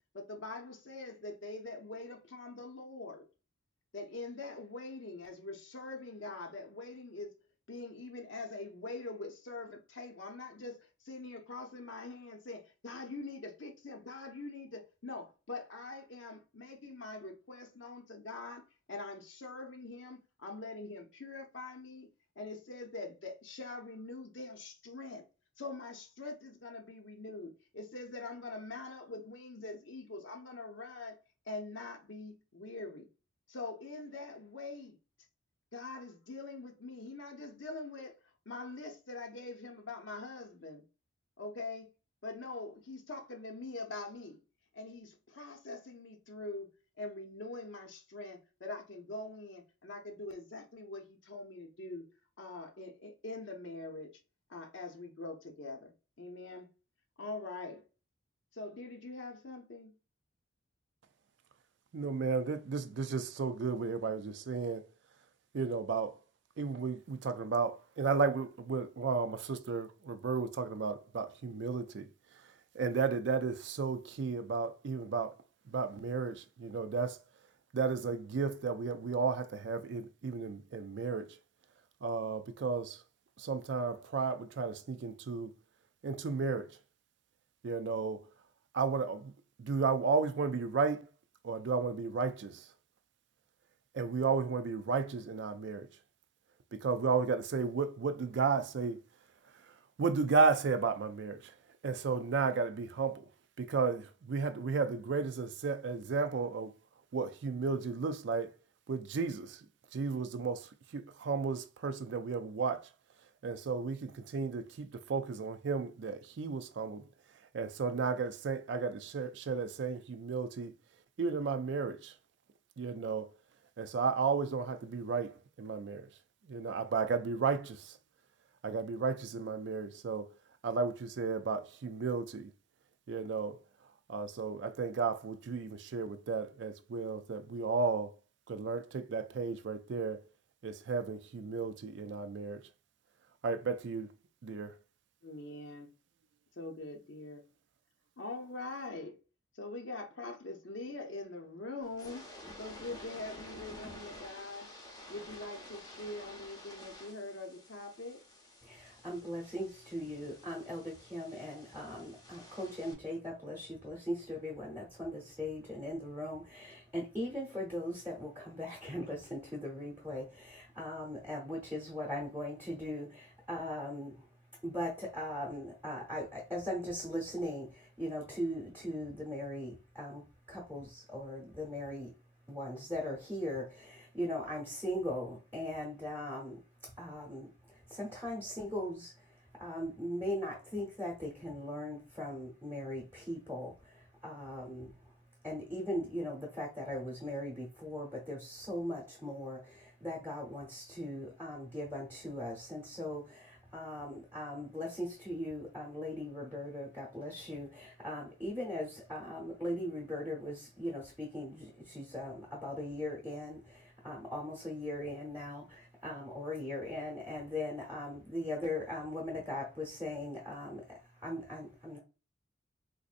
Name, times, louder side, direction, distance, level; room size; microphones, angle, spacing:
voice 1, 0.1-3.2 3.9-7.3 7.7-18.6 18.9-22.1 22.4-25.2 25.6-31.1 31.5-33.1 33.5-35.0 35.7-38.1 38.5-40.8 41.4-41.9 42.2-44.4 44.7-46.7 47.0-52.1 52.4-54.1 54.5-56.7 57.2-57.8 58.5-60.0 145.2-145.9 146.6-147.4 148.2-149.2 149.5-152.3 152.6-154.7 155.1-158.2, left 3 dB, 70° left, 0.8 m, -43 dB
voice 2, 61.9-64.9 65.5-66.2 66.6-72.1 72.7-75.4 75.7-77.2 77.7-81.4 82.0-83.0 83.4-85.5 86.0-86.8 87.6-88.2 88.7-89.3 89.6-91.0 91.4-92.7 93.9-95.9 96.7-99.0 100.0-101.5 101.8-103.3 103.6-106.7 107.1-108.5 108.9-109.7 109.9-112.9 113.4-117.0 117.5-120.7 121.2-122.1 122.8-123.3 123.8-126.1 126.4-128.0 128.6-130.3 130.6-132.5 133.1-133.6 134.1-138.1 138.5-140.2 140.6-142.6 143.4-144.1 144.4-144.7, right 5 dB, 65° right, 0.4 m, -33 dB
sound 1, 151.8-162.9, left 1 dB, 20° left, 0.7 m, -51 dB
voice 3, 158.6-174.3 174.6-182.1 182.5-195.1 195.4-222.0, left 1 dB, 10° right, 0.9 m, -39 dB
4.1 x 2.6 x 2.5 m
head